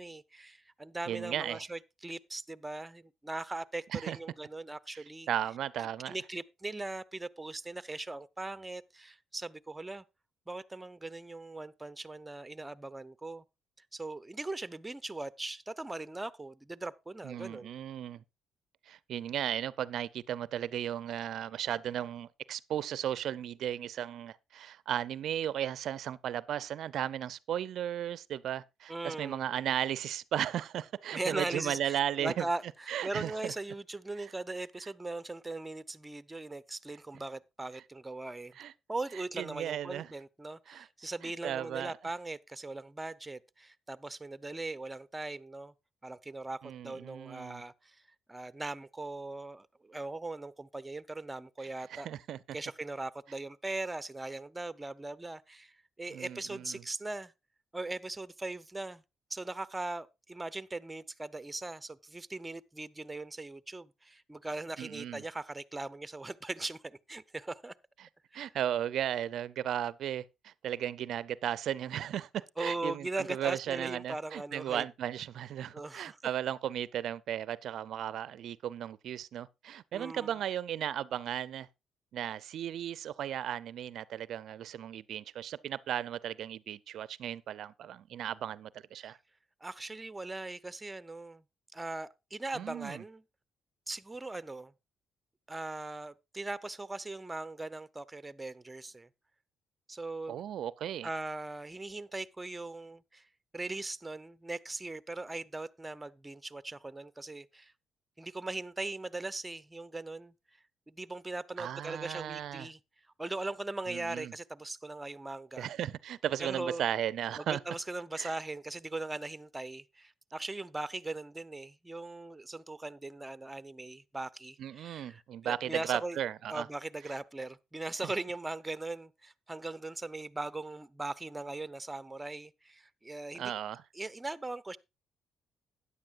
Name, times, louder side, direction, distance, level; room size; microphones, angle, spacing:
voice 1, 0.0-5.3 6.1-10.0 10.5-13.4 13.9-17.8 28.9-29.6 31.1-38.6 38.9-45.7 46.0-48.0 48.3-52.1 52.5-57.3 57.7-59.0 59.3-67.7 68.3-68.5 72.6-74.8 75.7-76.2 79.9-80.3 89.0-89.2 89.6-91.4 91.7-93.2 93.9-94.7 95.5-99.1 99.9-100.4 101.0-103.3 103.5-107.7 108.2-112.8 113.2-115.7 116.4-116.8 117.4-126.2 126.5-133.5 133.9-134.8, right 2 dB, 15° right, 0.6 m, -40 dB
voice 2, 1.1-1.6 3.9-4.2 5.3-6.2 17.2-18.2 18.9-32.4 32.9-33.5 38.6-38.7 39.4-40.1 40.7-40.9 41.4-41.9 46.6-47.6 51.9-52.4 56.1-56.8 64.8-65.2 68.3-81.7 82.1-89.2 92.5-93.0 100.3-101.1 111.6-112.7 113.9-114.3 115.6-117.6 118.2-118.3 124.6-126.7 133.4-133.8, right 10 dB, 70° right, 0.4 m, -35 dB
13.5 x 9.7 x 2.4 m
cardioid pair, 90°, 0 cm